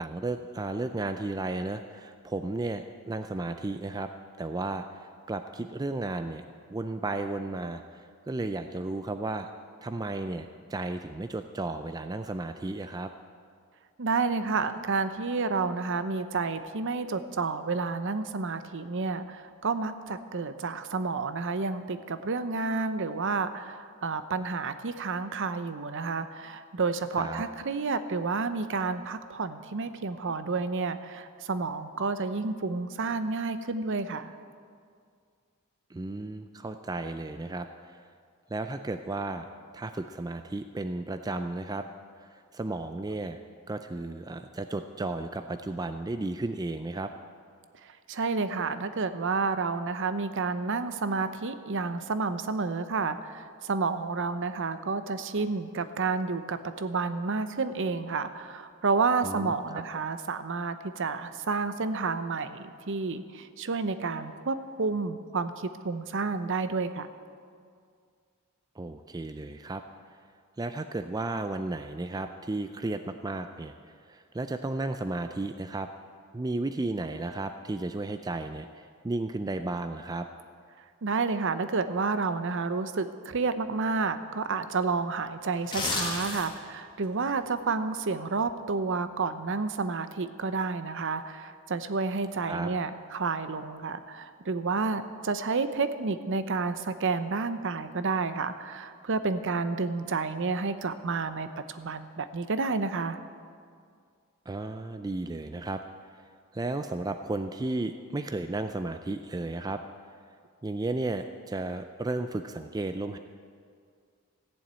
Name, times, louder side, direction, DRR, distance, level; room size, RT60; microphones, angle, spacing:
voice 1, 0.0-4.1 4.4-6.4 6.7-9.5 9.8-13.1 27.2-27.4 35.9-38.0 38.5-39.5 39.7-41.8 42.2-43.4 43.7-47.1 59.2-59.8 68.8-69.8 70.6-73.7 74.1-75.9 76.3-80.3 92.4-92.7 104.5-105.8 106.5-109.8 110.6-113.2, right 2 dB, 15° right, 8 dB, 0.4 m, -34 dB
voice 2, 14.0-34.3 47.8-67.1 81.0-103.2, right 4 dB, 55° right, 11 dB, 0.7 m, -30 dB
sound 1, 85.6-86.7 87.1-87.3, left 3 dB, 20° left, 1.8 m, -31 dB
15.0 x 7.2 x 8.9 m, 2.2 s
head